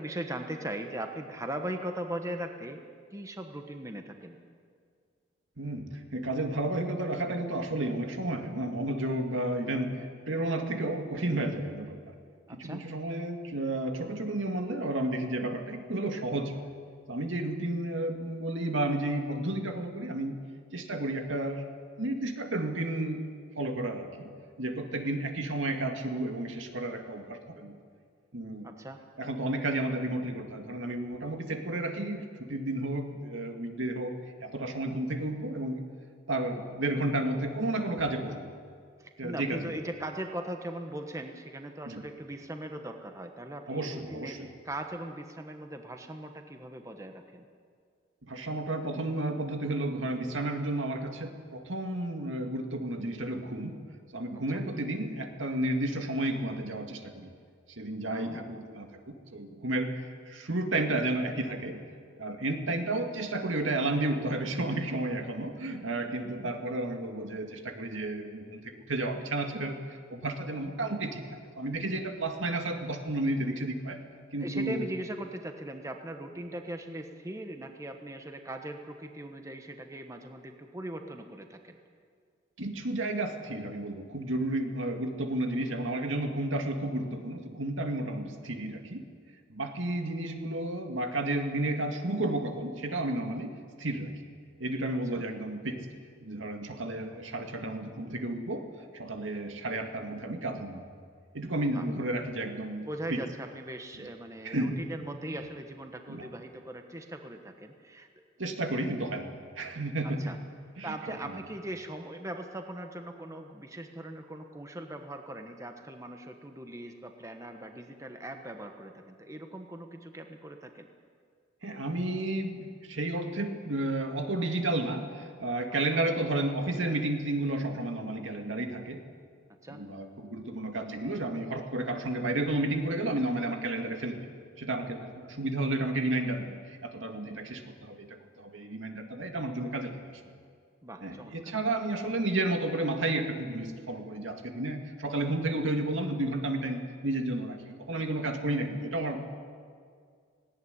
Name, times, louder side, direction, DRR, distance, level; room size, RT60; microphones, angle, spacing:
voice 1, 0.0-2.8 3.1-4.4 12.5-12.8 24.9-25.2 28.6-29.0 39.0-47.5 54.3-54.6 58.1-58.5 66.0-66.5 74.3-81.8 85.5-85.8 95.1-95.2 101.7-101.8 102.8-108.1 110.2-110.4 110.8-120.9 125.9-126.0 129.6-129.8 140.8-141.6, right 1 dB, 15° right, 5 dB, 1.2 m, -40 dB
voice 2, 5.6-12.2 12.5-16.7 17.1-20.4 20.7-21.6 22.0-24.3 24.6-27.7 28.3-28.7 29.2-35.8 36.3-38.5 39.2-39.7 41.9-42.0 43.7-44.5 48.2-53.8 54.1-57.3 57.8-60.0 60.3-61.8 62.2-74.0 74.3-74.8 82.6-89.0 89.5-93.5 93.8-94.1 94.6-95.9 96.2-98.7 98.9-100.8 101.3-103.2 104.0-104.1 104.4-104.8 105.3-105.4 106.1-106.3 108.4-110.3 110.8-111.4 121.6-129.0 129.7-134.3 134.6-140.2 141.0-149.3, right 1 dB, 85° right, 5 dB, 2.1 m, -32 dB
18.5 x 17.5 x 9.7 m, 2.1 s
head